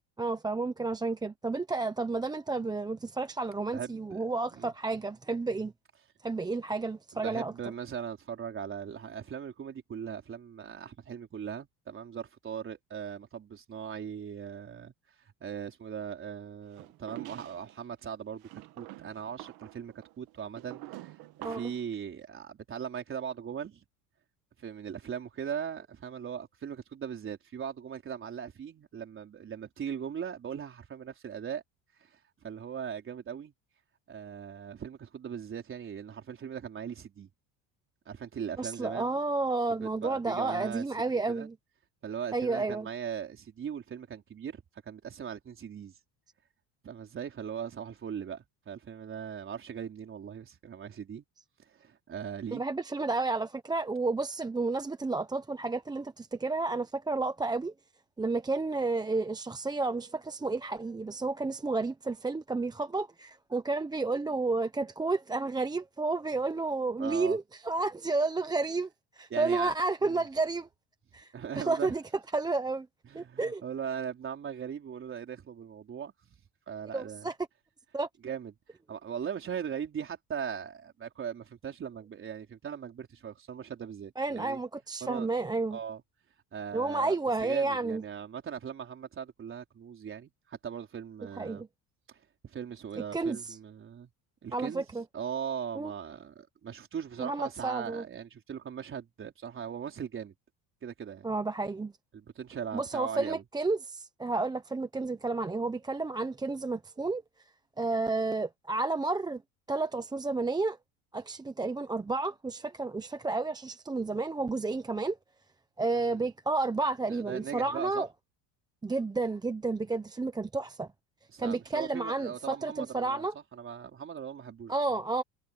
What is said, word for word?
اه فممكن عشان كده. طب انت، طب ما دام انت ب... ما بتتفرجش على الرومانسي بحب وهو اكتر حاجة، بتحب ايه؟ بتحب ايه الحاجة اللي بتتفرج عليها بحب اكتر؟ مثلا اتفرج على الح- افلام الكوميدي كلها، افلام احمد حلمي كلها تمام، ظرف طارق، آه، مطب صناعي، آه، آه، اسمه إيه ده، آه، تمام، وح- محمد سعد برضو كتكوت، انا عاشق لفيلم كتكوت. وعامه في اه. بتعلم معايا كده بعض جمل في من الافلام وكده، فاهم؟ اللي هو فيلم كتكوت ده بالذات في بعض جمل كده معلقه فيه، لما ب- لما بتيجي الجمله بقولها حرفيا بنفس الاداء، فاللي هو جامد قوي. آه، فيلم كتكوت ده بالذات يعني، لان حرفيا الفيلم ده كان معايا لي سي دي. عارفه انت الافلام اصل زمان اه كانت الموضوع بتبقى ده بيجي اه معاها قديم سي دي قوي وكده، قوي. فاللي هو الفيلم ايوه ده كان ايوه. معايا سي دي، والفيلم كان كبير فكان متقسم على اتنين سي ديز، فاهم ازاي؟ فاللي هو صباح الفل بقى، فالفيلم ده معرفش جالي منين والله، بس كان معايا سي دي آه انا ليه. بحب الفيلم ده قوي على فكره. وبص، بمناسبه اللقطات والحاجات اللي انت بتفتكرها، انا فاكره لقطه قوي لما كان آه، الشخصيه مش فاكره اسمه ايه الحقيقي، بس هو كان اسمه غريب في الفيلم، كان بيخبط وكان بيقول له كتكوت انا غريب، فهو بيقول له مين؟ اه قعد يقول له غريب، يقول يعني له ما ع... عارف مم. انك غريب. هو اللقطه ده، دي كانت حلوه قوي. اقول له انا ابن عمك غريب، ويقول له ده ايه دخله بالموضوع، فلا بس ده بالظبط. جامد. والله مشاهد غريب دي حتى ما كو- ما فهمتهاش لما كب... يعني فهمتها لما كبرت شويه، خصوصا المشهد ده بالذات ايوه ايوه، يعني. ما كنتش وانا فاهماه. ايوه. اه هما آه، ايوه بس ايه جامد يعني. يعني. عامة أفلام محمد سعد كلها كنوز يعني، حتى برضه فيلم آه، الحقيقه فيلم اسمه إيه ده، الكنز فيلم آه، على فكره. الكنز. اه مم. ما ما شفتوش بصراحة، محمد بس ه- سعد. يعني شفت له كام مشهد، بصراحة هو ممثل جامد كده كده يعني، اه ده حقيقي. البوتنشال بص، هو بتاعه عالي فيلم أوي. الكنز هقول لك فيلم الكنز بيتكلم عن ايه. هو بيتكلم عن كنز مدفون آه على مر ثلاث عصور زمنيه. اكشلي تقريبا اربعه، مش فاكره مش فاكره قوي عشان شفته من زمان. هو جزئين كمان. اه مم. بيك... اه اربعه ده, تقريبا. ده نجح بقى الفراعنه. صح؟ جدا جدا بجد، الفيلم كان تحفه. بس كان مش هو في بيتكلم م... عن هو طبعا فتره محمد رمضان الفراعنه. صح؟ أنا ما... محمد رمضان ما بحبوش اه بصراحة. اه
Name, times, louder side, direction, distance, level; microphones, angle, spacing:
voice 1, 0.2-5.7 6.2-7.5 21.4-21.7 38.6-41.5 42.3-42.9 52.5-57.7 58.2-68.9 69.2-70.7 71.1-72.0 72.3-72.9 73.1-73.6 76.9-77.3 77.9-78.1 84.2-85.8 86.7-88.0 91.4-91.7 93.0-93.6 94.5-95.0 95.8-95.9 97.2-98.0 101.2-101.9 102.7-107.2 107.8-109.4 109.7-110.8 111.1-115.2 115.8-118.1 118.8-120.9 121.4-123.3 124.7-125.2, right 3 dB, 10° right, 0.8 m, -31 dB
voice 2, 3.7-4.7 7.1-14.9 15.2-18.5 18.8-23.8 24.6-31.6 32.0-32.2 32.4-33.5 34.1-37.3 38.1-39.2 39.7-41.5 42.0-45.9 46.8-51.2 51.7-52.6 67.0-67.4 69.3-69.7 70.0-70.3 71.3-71.9 73.0-76.4 76.7-77.3 78.2-78.5 78.9-84.6 85.0-85.3 85.7-86.0 86.5-91.7 92.1-94.1 94.4-94.9 95.1-100.3 100.8-101.3 102.1-103.4 117.1-118.1 121.3-124.7, right 8 dB, 30° right, 4.4 m, -39 dB
sound 1, 16.8-17.8 18.4-21.9, right 18 dB, 65° right, 2.0 m, -46 dB
cardioid pair, 140°, 39 cm